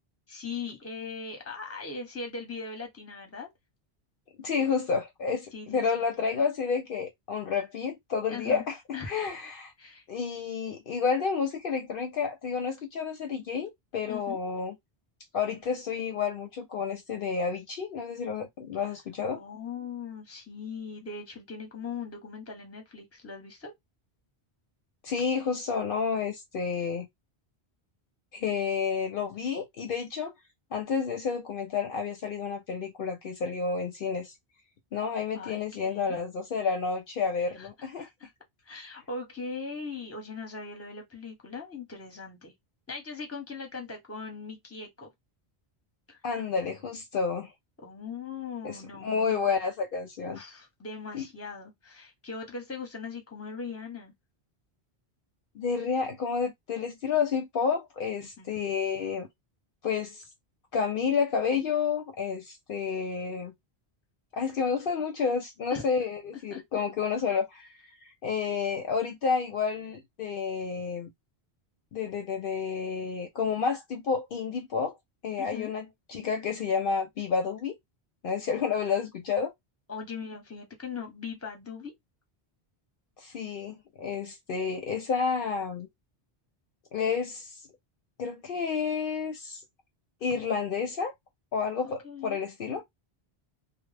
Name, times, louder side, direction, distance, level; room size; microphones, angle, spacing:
voice 1, 0.3-3.5 5.5-6.0 8.3-8.6 8.9-9.3 9.8-10.0 14.1-14.4 19.3-23.7 35.3-36.2 37.6-37.7 38.0-38.3 38.7-42.5 42.9-45.1 46.1-46.2 47.8-49.5 50.2-54.1 58.2-58.5 65.7-65.9 66.5-66.6 75.4-75.7 79.9-81.9 91.8-92.5, left 5 dB, 15° left, 0.7 m, -40 dB
voice 2, 4.4-8.8 9.1-9.7 10.1-14.8 15.3-19.4 25.0-27.1 28.3-30.3 30.7-34.3 34.9-38.1 46.2-47.5 48.6-50.4 51.1-51.2 55.5-59.3 59.8-60.2 60.7-63.5 64.3-67.7 68.2-71.1 71.9-74.9 75.2-77.8 78.2-79.5 83.2-85.9 86.9-87.6 88.2-89.6 90.2-91.1 91.5-92.8, left 5 dB, 65° left, 0.7 m, -30 dB
2.1 x 2.0 x 3.2 m
omnidirectional pair, 1.1 m